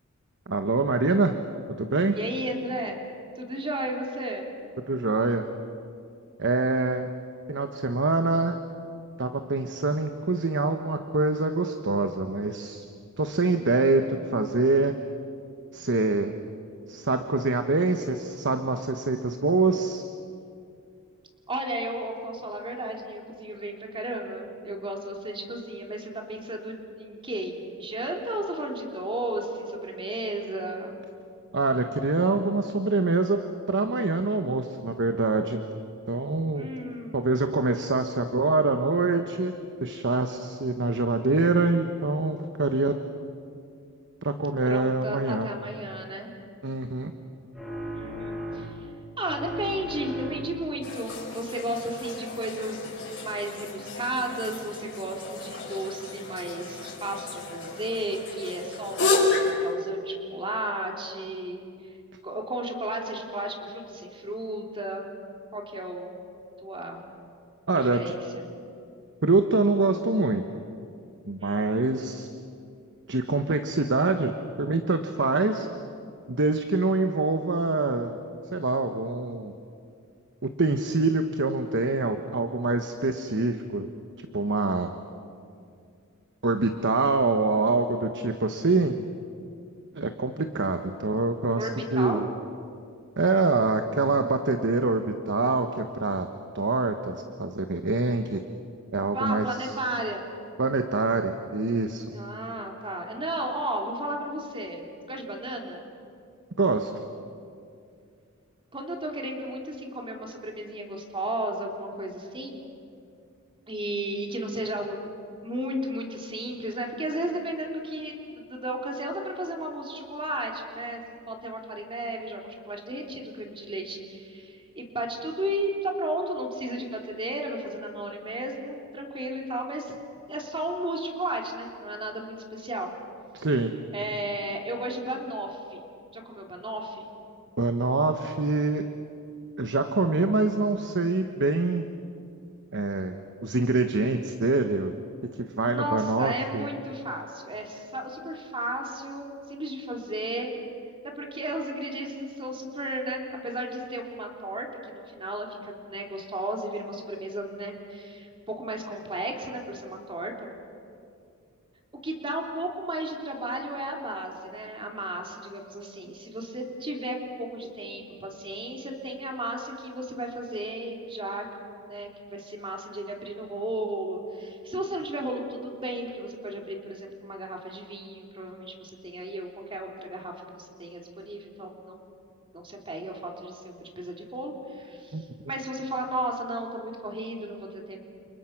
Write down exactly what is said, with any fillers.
Alô, Marina? Tudo bem? E aí, André? Tudo jóia, e você? Tudo jóia. É, Final de semana, tava pensando em cozinhar alguma coisa gostosa, mas tô sem ideia do que fazer. Você sabe cozinhar bem? Você sabe umas receitas boas? Olha, eu, eu posso falar a verdade, né? Eu cozinho bem pra caramba. Eu gosto bastante de cozinha, mas você tá pensando em quê? Em janta ou você tá falando de doce, sobremesa? Olha, queria alguma sobremesa para amanhã no almoço, na verdade. Então, Hum, talvez eu começasse agora à noite, deixasse na geladeira, então ficaria para comer pronta até amanhã. amanhã, né? Uhum. Uhum. Ah, depende, depende muito. Você gosta assim de coisas mais rebuscadas? Você gosta de doce mais fácil de fazer, que é só um cacauzinho de chocolate? Co- Com chocolate, sem chocolate, com fruta, sem fruta? Qual que é o tua Olha, de preferência? fruta eu não gosto muito, Hum, mas de complexidade, por mim tanto faz, desde que não envolva, sei lá, algum utensílio que eu não tenha, al- algo mais específico, tipo uma orbital ou algo do tipo assim, é complicado. Então eu gosto de. orbital? É aquela batedeira orbital que é para tortas, fazer merengue, é algo Ah, mais planetária. planetário, isso. Ah, tá. Não, ó, vou falar pra você. Você gosta de banana? Gosto. Quando eu tô querendo muito, assim, comer uma sobremesinha gostosa, alguma coisa assim, e, e que não seja algo muito, muito simples, né? Porque às vezes, dependendo do que, do- da ocasião, dá pra fazer uma mousse de chocolate, né? Você bota uma clara em neve, joga um chocolate derretido, creme de leite e bate tudo e tá pronto. Não precisa de batedeira, vai fazer na mão ali mesmo, tranquilo e tal, mas é só um mousse de chocolate, né? Não é nada muito especial. Sim. É, eu gosto de banoffee. Já comeu banoffee? Banoffee, já comi, mas não sei bem é, os ingredientes dele, o que que vai no Nossa, é banoffee. muito fácil. É sa- super fácil, simples de fazer. Até porque os ingredientes são super, né? Apesar de ser uma torta, que no final ela fica, né, gostosa e vira uma sobremesa, né, um pouco mais complexa, né, por ser uma torta. O que dá um pouco mais de trabalho é a base, né? A massa, digamos assim. Se você tiver com um pouco de tempo, paciência, tem a massa que você vai fazer já, né? Que vai ser massa de ele abrir no rolo. Se você não tiver rolo, tudo bem, porque você pode abrir, por exemplo, com uma garrafa de vinho, provavelmente você tem aí, ou qualquer outra garrafa que você tenha disponível. Então, não, não se apegue ao fato de ser de precisar de rolo. Mas se você falar, nossa, não, tô muito corrido, não vou ter tempo.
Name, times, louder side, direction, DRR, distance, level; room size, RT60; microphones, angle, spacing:
voice 1, 0.5-1.4 1.8-2.1 4.9-5.4 6.4-7.1 7.5-8.5 9.2-12.8 13.2-14.9 15.7-16.3 16.9-20.0 31.5-33.4 33.7-35.6 36.1-36.7 37.1-39.5 39.8-42.9 44.2-45.5 46.6-47.1 67.7-68.0 69.2-70.4 71.3-72.3 73.1-74.3 74.6-75.7 76.3-78.2 78.5-79.5 80.6-83.9 84.3-84.9 86.4-89.1 89.9-92.3 93.2-96.3 96.5-98.4 98.9-99.7 100.6-102.0 106.6-106.9 133.3-133.7 137.6-138.8 139.6-141.8 142.7-144.9 145.4-146.7 185.1-185.2, right 3 dB, 60° right, 7 dB, 1.1 m, -25 dB
voice 2, 2.1-3.0 3.4-4.5 21.5-30.9 36.5-37.3 44.6-46.3 47.9-48.9 49.2-52.9 53.2-61.9 62.2-65.1 65.5-66.2 66.6-67.0 67.8-68.4 71.4-71.8 91.5-92.2 99.1-100.3 102.1-105.9 108.7-112.7 113.7-115.1 115.4-129.9 130.3-132.9 133.9-135.8 136.1-137.1 145.6-150.5 151.0-160.5 162.0-171.5 171.8-182.0 182.5-188.0, right 1 dB, 25° right, 2 dB, 3.2 m, -34 dB
sound 1, 47.5-49.0 49.3-50.8, equal, ahead, 6.9 m, -36 dB
sound 2, 50.8-59.7, left 3 dB, 60° left, 5.6 m, -31 dB
30.0 x 28.5 x 6.0 m, 2.4 s
head